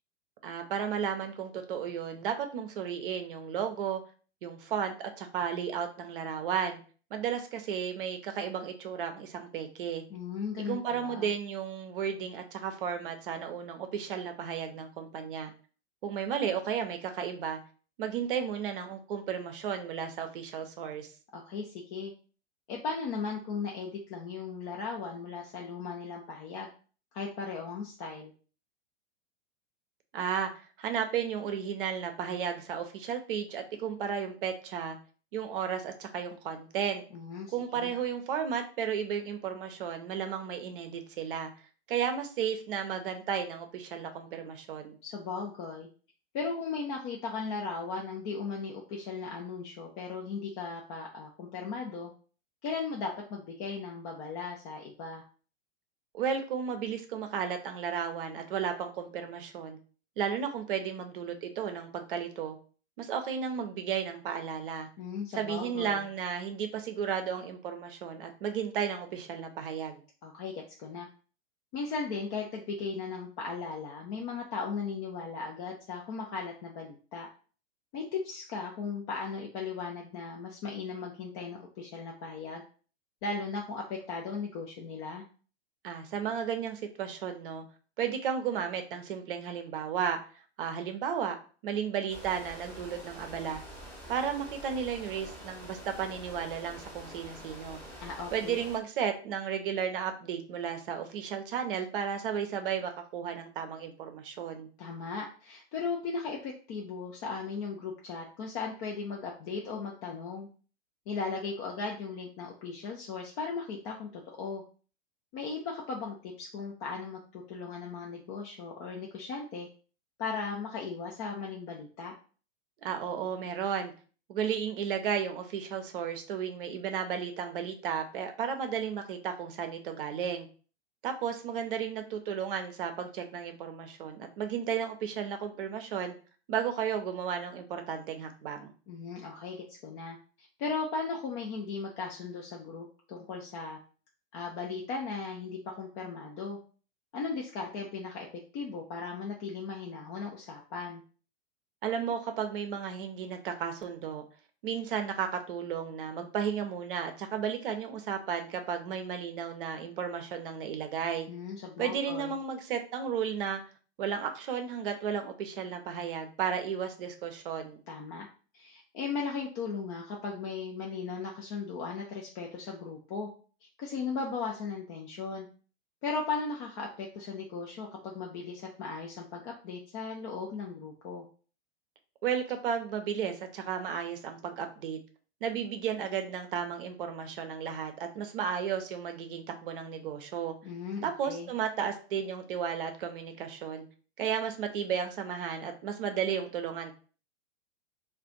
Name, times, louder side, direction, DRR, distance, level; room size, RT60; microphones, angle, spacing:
voice 1, 0.4-4.0 4.4-6.8 7.1-10.0 10.7-15.5 16.0-17.6 18.0-21.1 30.1-35.0 35.3-37.0 37.5-41.5 41.9-45.0 56.1-59.8 60.2-62.6 63.0-64.9 65.4-70.0 85.8-87.6 88.0-90.2 90.6-91.4 91.6-93.6 94.1-97.8 98.3-104.7 122.8-123.9 124.3-130.5 131.0-136.1 136.5-138.7 151.8-154.2 154.6-161.3 161.8-163.6 164.0-167.8 182.2-185.0 185.4-190.5 191.0-193.9 194.2-196.9, right 8 dB, 55° right, 6 dB, 0.6 m, -33 dB
voice 2, 10.1-11.3 21.3-22.1 22.7-26.7 27.1-28.3 37.1-37.9 45.0-45.9 46.3-52.1 52.6-55.2 65.0-66.1 70.2-71.1 71.7-77.3 77.9-82.6 83.2-85.2 98.0-98.6 104.8-110.5 111.1-114.6 115.3-119.7 120.2-122.1 138.9-143.8 144.3-146.6 147.1-151.0 161.3-162.3 167.9-168.3 168.5-173.3 173.6-175.5 176.0-181.3 190.6-191.5, left 5 dB, 30° left, 0 dB, 0.5 m, -37 dB
sound 1, 92.1-98.8, equal, 5° left, 0.8 m, -46 dB
2.4 x 2.2 x 3.8 m, 0.39 s
figure-of-eight pair, 105°, 33 cm